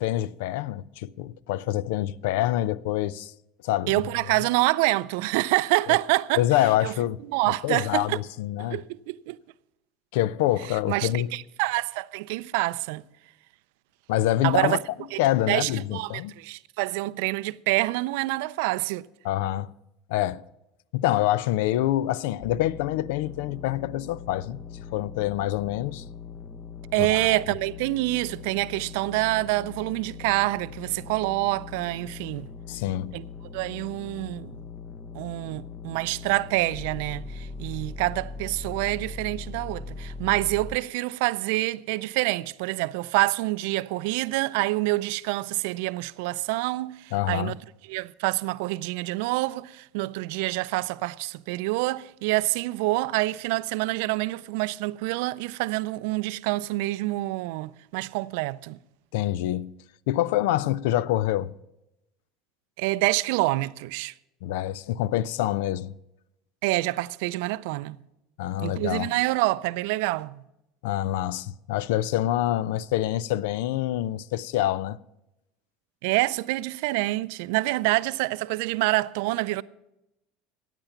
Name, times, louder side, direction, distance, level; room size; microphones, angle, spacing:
voice 1, 0.0-3.3 3.6-4.0 6.4-7.2 7.6-8.8 10.1-11.3 14.1-14.8 15.2-16.3 19.2-19.7 20.1-20.4 20.9-24.6 24.9-26.0 27.0-27.4 32.7-33.1 47.1-47.5 59.1-59.7 60.1-61.5 64.4-65.9 68.4-69.1 70.8-75.0, left 13 dB, 75° left, 0.4 m, -26 dB
voice 2, 3.9-6.4 6.8-6.9 7.3-8.2 8.7-9.4 10.9-13.0 14.4-14.8 15.1-15.2 15.5-19.1 26.9-32.5 33.1-33.3 33.5-34.5 35.1-47.5 47.9-58.8 62.8-64.1 66.6-68.0 68.6-70.4 76.0-79.6, right 20 dB, 75° right, 0.4 m, -27 dB
sound 1, 22.4-40.8, left 4 dB, 45° left, 1.1 m, -40 dB
14.5 x 9.0 x 5.9 m
hypercardioid pair, 90°, 0 cm